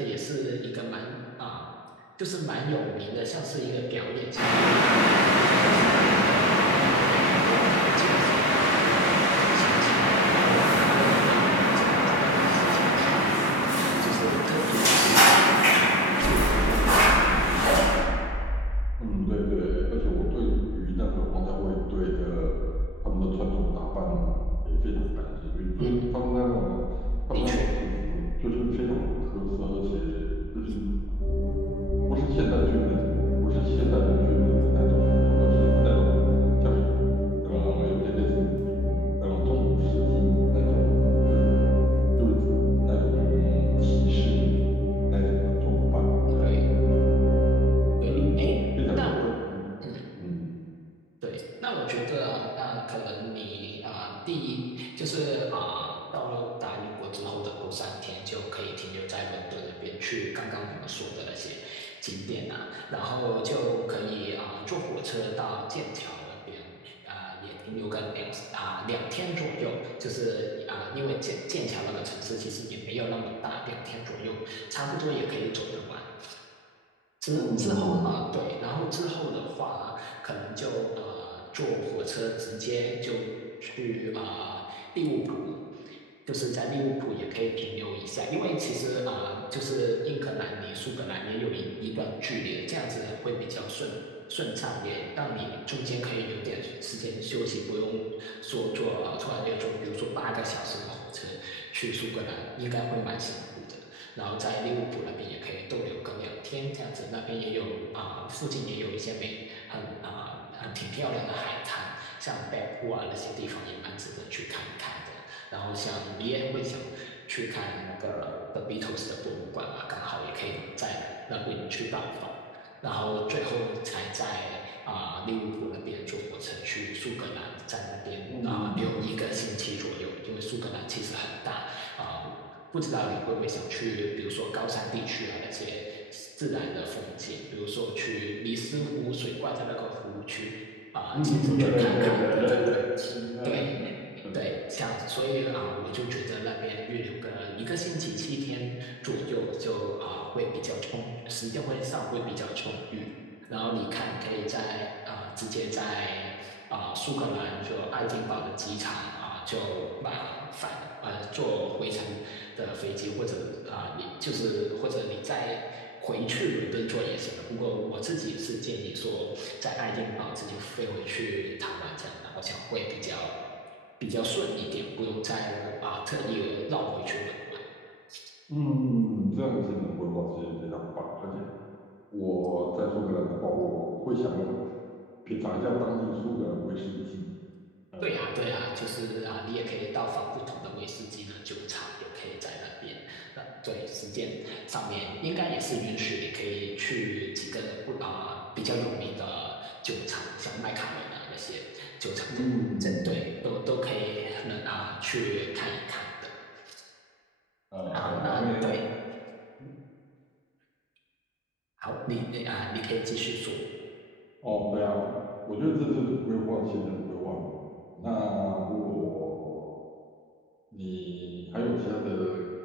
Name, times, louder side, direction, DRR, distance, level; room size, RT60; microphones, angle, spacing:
voice 1, 0.0-1.7 2.2-9.2 9.5-15.9 16.2-17.2 17.6-17.7 20.2-20.3 25.8-26.0 27.3-27.7 46.4-46.7 48.0-48.7 49.0-49.3 49.8-50.0 51.2-76.4 77.2-83.3 83.6-86.0 86.3-94.0 94.3-122.3 122.6-132.4 132.7-140.5 140.9-143.1 143.4-143.9 144.3-153.1 153.5-173.4 174.0-177.6 178.1-178.2 188.0-202.5 202.8-206.3 206.7-206.8 207.9-208.8 211.8-213.6, right 3 dB, 80° right, 1 dB, 0.3 m, -33 dB
sound 1, 4.3-17.9, equal, 15° right, 0.8 m, -22 dB
sound 2, 16.2-32.7, equal, 50° right, 0.7 m, -29 dB
voice 2, 19.0-22.6 23.0-24.4 24.6-26.8 27.3-30.9 32.1-36.1 36.6-36.9 37.4-38.5 38.9-41.5 42.2-42.3 42.8-44.5 45.1-46.4 48.1-48.3 48.8-49.1 49.4-49.6 50.2-50.7 77.3-78.1 128.3-128.9 141.1-142.8 143.1-143.6 144.2-144.3 178.5-181.5 182.1-184.6 185.3-187.3 187.9-188.2 202.3-203.1 207.7-208.7 209.6-209.7 214.4-215.1 215.5-217.5 218.0-219.7 220.7-222.4, equal, ahead, -7 dB, 0.3 m, -30 dB
sound 3, 31.2-48.8, equal, 70° left, 0.6 m, -23 dB
2.2 x 2.0 x 3.3 m, 2.2 s
head